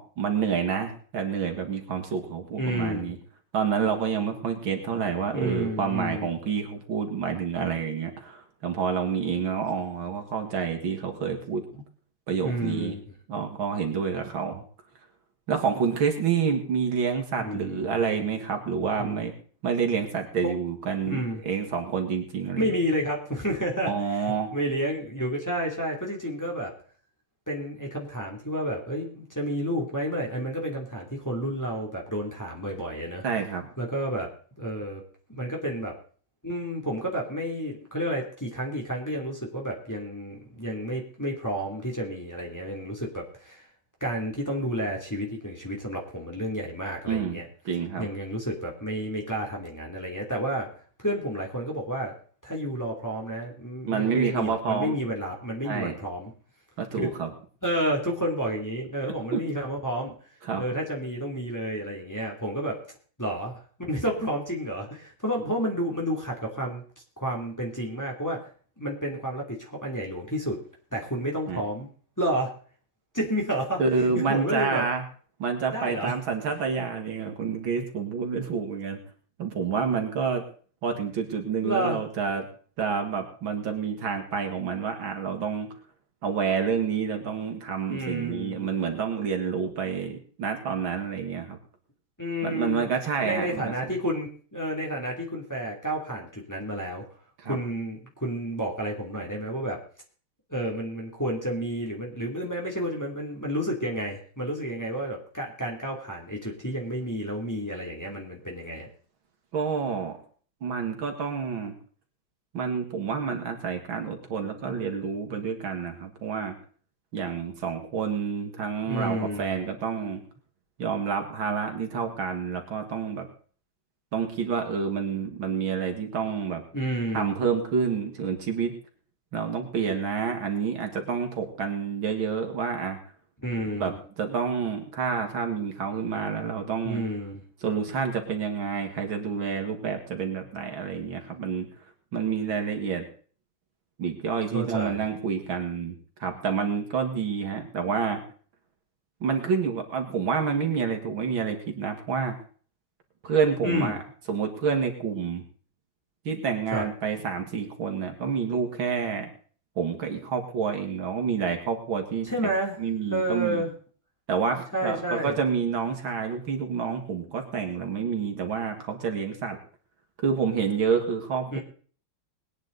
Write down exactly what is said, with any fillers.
มันเหนื่อยนะ แต่เหนื่อยแบบมีความสุข เขาพูดประมาณนี้ ตอนนั้นเราก็ยังไม่ค่อยเก็ตเท่าไหร่ว่า เออ ความหมายของพี่เขาพูดหมายถึงอะไรอย่างเงี้ย แต่พอเรามีเองแล้วอ๋อเราก็เข้าใจที่เขาเคยพูดประโยคนี้ ก็ก็เห็นด้วยกับเขา แล้วของคุณคริสนี่มีเลี้ยงสัตว์หรืออะไรไหมครับ หรือว่าไม่ไม่ได้เลี้ยงสัตว์แต่อยู่กันเองสองคนจริงๆอะไรไม่มีเลยครับ อ๋อ ไม่เลี้ยงอยู่ก็ใช่ใช่เพราะจริงๆก็แบบ เป็นไอ้คำถามที่ว่าแบบเอ้ยจะมีลูกไหมเมื่อไหร่ไอ้มันก็เป็นคำถามที่คนรุ่นเราแบบโดนถามบ่อยๆนะใช่ครับ แล้วก็แบบเออมันก็เป็นแบบ อืมผมก็แบบไม่เขาเรียกอะไรกี่ครั้งกี่ครั้งก็ยังรู้สึกว่าแบบยังยังไม่ไม่พร้อมที่จะมีอะไรเงี้ยยังรู้สึกแบบการที่ต้องดูแลชีวิตอีกหนึ่งชีวิตสำหรับผมมันเรื่องใหญ่มากอะไรอย่างเงี้ยจริงครับยังยังรู้สึกแบบไม่ไม่กล้าทำอย่างนั้นอะไรเงี้ยแต่ว่าเพื่อนผมหลายคนก็บอกว่าถ้ายูรอพร้อมนะมันไม่มีคำว่าพร้อมมันไม่มีเวลามันไม่มีวันพร้อมก็ถูกครับเออทุกคนบอกอย่างนี้เออผมมันไม่มีคำว่าพร้อมเออถ้าจะมีต้องมีเลยอะไรอย่างเงี้ยผมก็แบบหรอมันไม่ต้องพร้อมจริงเหรอเพราะว่าเพราะมันดูมันดูขัดกับความความเป็นจริงมากเพราะว่ามันเป็นความรับผิดชอบอันใหญ่หลวงที่สุดแต่คุณไม่ต้องพร้อมหรอจริงเหรอคือมันจะมันจะไปตามสัญชาตญาณเองอ่ะคุณคริสผมพูดไม่ถูกเหมือนกันผมว่ามันก็พอถึงจุดจุดหนึ่งแล้วเราจะจะแบบมันจะมีทางไปของมันว่าอ่ะเราต้องเอาแวร์เรื่องนี้เราต้องทำสิ่งนี้มันเหมือนต้องเรียนรู้ไปณตอนนั้นอะไรเงี้ยครับมันมันมันก็ใช่ในฐานะที่คุณเออในฐานะที่คุณแฟร์ก้าวผ่านจุดนั้นมาแล้วคุณคุณบอกอะไรผมหน่อยได้ไหมว่าแบบเออมันมันควรจะมีหรือมันหรือไม่ไม่ใช่ว่ามันมันมันรู้สึกยังไงมันรู้สึกยังไงว่าแบบการก้าวผ่านไอ้จุดที่ยังไม่มีแล้วมีอะไรอย่างเงี้ยมันมันเป็นยังไงก็มันก็ต้องมันผมว่ามันอาศัยการอดทนแล้วก็เรียนรู้ไปด้วยกันนะครับเพราะว่าอย่างสองคนทั้งเรากับแฟนก็ต้องยอมรับภาระที่เท่ากันแล้วก็ต้องแบบต้องคิดว่าเออมันมันมีอะไรที่ต้องแบบทำเพิ่มขึ้นถึงชีวิตเราต้องเปลี่ยนนะอันนี้อาจจะต้องถกกันเยอะๆว่าอ่ะแบบจะต้องถ้าถ้ามีเขาขึ้นมาแล้วเราต้องโซลูชันจะเป็นยังไงใครจะดูแลรูปแบบจะเป็นแบบไหนอะไรอย่างเงี้ยครับมันมันมีรายละเอียดบิกย่อยที่ต้องมานั่งคุยกันครับแต่มันก็ดีฮะแต่ว่ามันขึ้นอยู่กับผมว่ามันไม่มีอะไรถูกไม่มีอะไรผิดนะเพราะว่าเพื่อนผมอะสมมติเพื่อนในกลุ่มที่แต่งงานไปสามสี่คนน่ะก็มีลูกแค่ผมกับอีกครอบครัวเองแล้วก็มีหลายครอบครัวที่ใช่ไหมไม่มีก็มีแต่ว่าก็จะมีน้องชายลูกพี่ลูกน้องผมก็แต่งแล้วไม่มีแต่ว่าเขาจะเลี้ยงสัตว์คือผมเห็นเยอะคือครอบ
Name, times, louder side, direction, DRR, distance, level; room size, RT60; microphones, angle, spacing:
voice 1, 0.0-3.2 3.5-11.6 12.3-12.9 13.3-14.6 15.5-19.3 19.6-22.8 23.9-24.5 33.2-33.7 47.1-48.1 53.9-55.0 55.6-55.9 56.8-57.3 59.3-59.4 60.4-60.7 71.5-71.6 73.8-75.0 75.4-79.0 79.4-80.4 80.8-82.5 82.8-85.7 86.2-91.6 92.4-93.7 97.4-97.6 109.5-110.2 110.6-111.7 112.5-116.6 117.1-120.2 120.8-123.3 124.1-126.6 127.1-128.7 129.3-133.0 133.7-137.0 137.6-141.7 142.1-143.1 144.0-148.2 149.2-152.4 153.2-154.0 154.3-155.4 156.2-159.3 159.8-162.3 162.8-163.6 164.3-169.6 170.2-171.6, right 6 dB, 75° right, 4 dB, 2.7 m, -28 dB
voice 2, 2.6-3.2 5.3-6.3 11.7-11.8 12.4-13.0 17.4-18.0 19.0-19.3 20.4-20.6 21.1-21.4 22.6-24.3 24.5-26.7 27.5-33.2 33.8-34.3 34.6-35.0 35.3-35.9 36.4-43.6 44.0-47.5 48.0-50.7 51.0-52.1 52.4-56.3 57.0-57.1 57.6-60.2 60.6-62.8 63.2-66.8 67.2-68.5 68.8-70.6 70.9-71.9 72.2-72.5 73.1-74.8 75.7-76.1 81.6-82.0 87.9-88.7 92.2-92.9 93.2-97.1 97.4-99.8 100.5-108.9 118.8-119.6 126.7-127.4 133.4-134.0 136.8-137.4 144.5-145.0 153.6-154.0 156.7-156.9 162.2-162.7 163.1-163.7 164.7-165.4 171.5-171.6, equal, 10° left, -2 dB, 2.8 m, -30 dB
21.0 x 9.7 x 4.0 m, 0.43 s
omnidirectional pair, 2.3 m